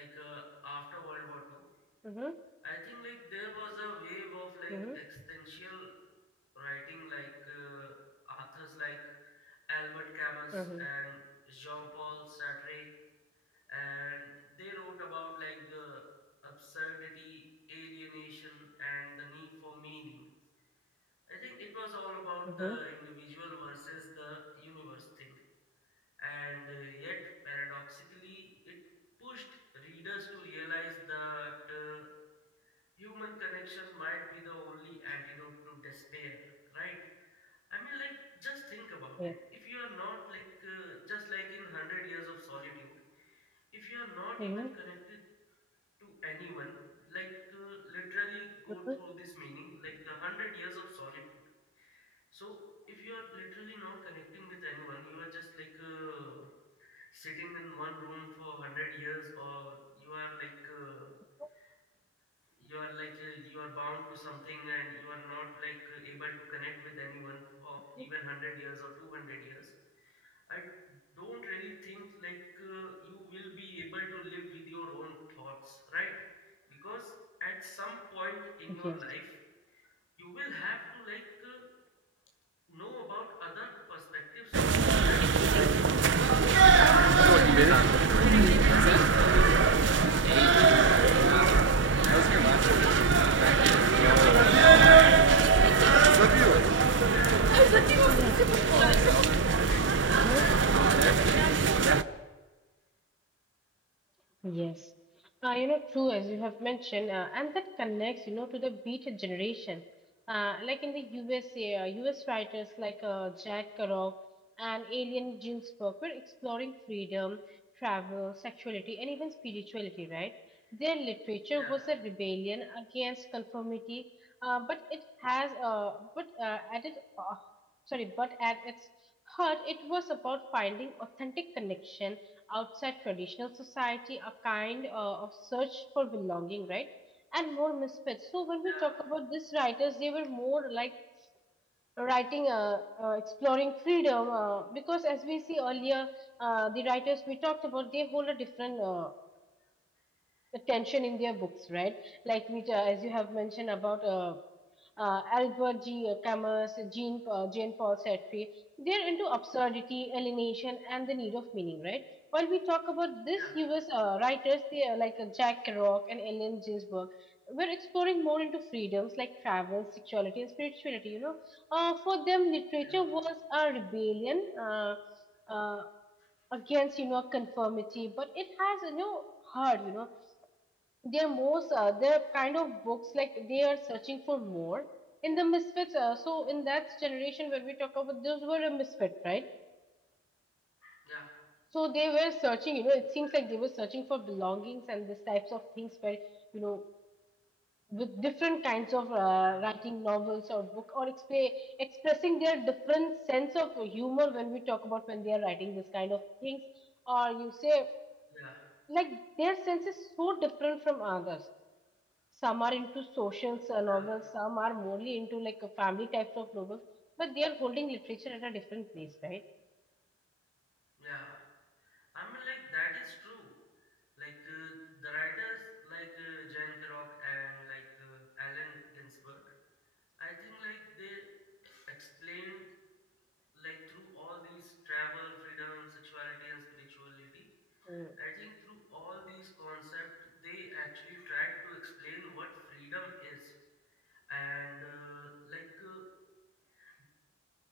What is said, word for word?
like uh, after World War Two, Mm-hmm. I think like there was a wave of like Mm-hmm. existential writing, like uh, authors like Albert Camus Mm-hmm. and Jean-Paul Sartre, and they wrote about like the absurdity, alienation, and the need for meaning. I think it was all about Mm-hmm. the individual versus the universe thing, and uh, yet paradoxically, it pushed readers to realize that uh, human connection might be the only antidote to despair, right? I mean, like, just think about Yeah. it. If you are not like, uh, just like in one hundred years of solitude, if you are not even Mm-hmm. connected to anyone, like, uh, literally go Mm-hmm. through this meaning, like the one hundred years of solitude. So, if you are literally not connecting with anyone, you are just like, uh, sitting in one room for one hundred years, or you are like, uh, you are like uh, you are bound to something and you are not like uh, able to connect with anyone for even one hundred years or two hundred years. I don't really think like uh, you will be able to live with your own thoughts, right? Because at some point in your Yes. life you will have to like uh, know about other perspectives also, right? So you did on that was your Yes. Uh, you know, true, as you have mentioned, uh, and that connects, you know, to the beat generation. Uh, like in the U S A, uh, U S writers like uh, Jack Kerouac and Alien Ginsberg were exploring freedom, travel, sexuality, and even spirituality, right? Their literature Yeah, was a rebellion against conformity, uh, but it has, uh, but uh, at it, uh, sorry, but at its heart, it was about finding authentic connection outside traditional society, a kind uh, of search for belonging, right? And more misfits. So when we talk yeah, about these writers, they were more like writing, uh, uh, exploring freedom, uh, because as we see earlier, uh, the writers we talked about, they hold a different uh, attention in their books, right? Like which, uh, as you have mentioned about uh, uh, Albert G. Camus, Jean, uh, Jane Paul Sartre, they're into absurdity, alienation, and the need of meaning, right? While we talk about this yeah, U S uh, writers, they are like uh, Jack Kerouac and Ellen Ginsberg, we're exploring more into freedoms like travel, sexuality, and spirituality. You know, uh, for them, literature yeah, was a rebellion. Uh, uh, against you know conformity, but it has you know hard you know they're most uh, they're kind of books like they are searching for more in the misfits, uh, so in that generation when we talk about those were a misfit, right? yeah, So they were searching, you know it seems like they were searching for belongings and this types of things where you know with different kinds of uh, yeah, writing novels or book or exp- expressing their different sense of humor when we talk about when they are writing this kind of things, or you say yeah, like their sense is so different from others. Some are into social uh, yeah, novels, some are morely into like a family types of novels, but they are holding literature at a different place, right? yeah. I mean, like that is true. Like uh, the writers like uh, Jan Kerouac and like uh, Allen Ginsberg, I think like they explained like through all these travel, freedom, sexuality, and spirituality. Mm. I think through all these concepts, they actually tried to explain what freedom is, and uh, like uh,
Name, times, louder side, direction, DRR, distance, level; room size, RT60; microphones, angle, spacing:
voice 1, 0.0-1.6 2.6-5.9 6.6-8.0 8.3-11.2 11.5-12.9 13.7-16.0 16.4-17.4 17.7-20.3 21.3-25.4 26.2-27.2 27.4-28.8 29.2-29.4 29.7-32.1 33.0-39.3 39.6-43.5 43.7-45.2 46.0-51.4 51.8-52.6 52.9-56.5 56.8-61.1 61.5-61.8 62.6-69.7 70.0-77.1 77.4-79.4 79.7-79.9 80.2-81.7 82.7-85.4 86.4-92.9 93.7-95.0 95.5-95.9 96.7-98.0 98.3-99.3 99.7-101.4 120.5-120.6 121.5-121.8 138.6-139.0 163.3-163.5 172.8-173.1 190.8-191.3 193.2-193.3 199.4-199.6 208.3-208.6 213.9-214.1 221.0-221.4 221.9-223.5 224.2-229.5 230.2-231.3 231.6-232.6 233.5-237.4 237.8-243.5 244.3-246.0 246.7-247.0, left 2 dB, 85° left, 1 dB, 6.9 m, -44 dB
voice 2, 2.0-2.4 4.7-5.0 10.5-10.8 22.6-22.8 39.2-39.3 44.4-44.7 48.9-49.0 68.0-68.1 78.8-79.0 88.4-88.6 98.0-98.9 100.2-100.4 104.4-104.9 105.4-109.8 110.3-114.1 114.6-117.4 117.8-120.3 120.7-124.0 124.4-127.4 127.9-128.7 129.3-132.2 132.5-136.9 137.3-140.9 142.0-146.1 146.4-149.1 150.7-154.4 155.0-158.5 158.8-162.0 162.3-167.1 167.5-171.4 171.7-175.0 175.5-175.9 176.5-180.1 181.0-184.8 185.2-189.4 191.7-196.2 196.5-196.8 197.9-206.6 207.1-207.9 208.9-211.4 212.4-216.8 217.2-219.4 237.9-238.1, equal, ahead, 8 dB, 1.0 m, -34 dB
sound 1, 84.5-102.0, right 4 dB, 60° right, 0.7 m, -22 dB
26.5 x 17.5 x 6.4 m, 1.2 s
head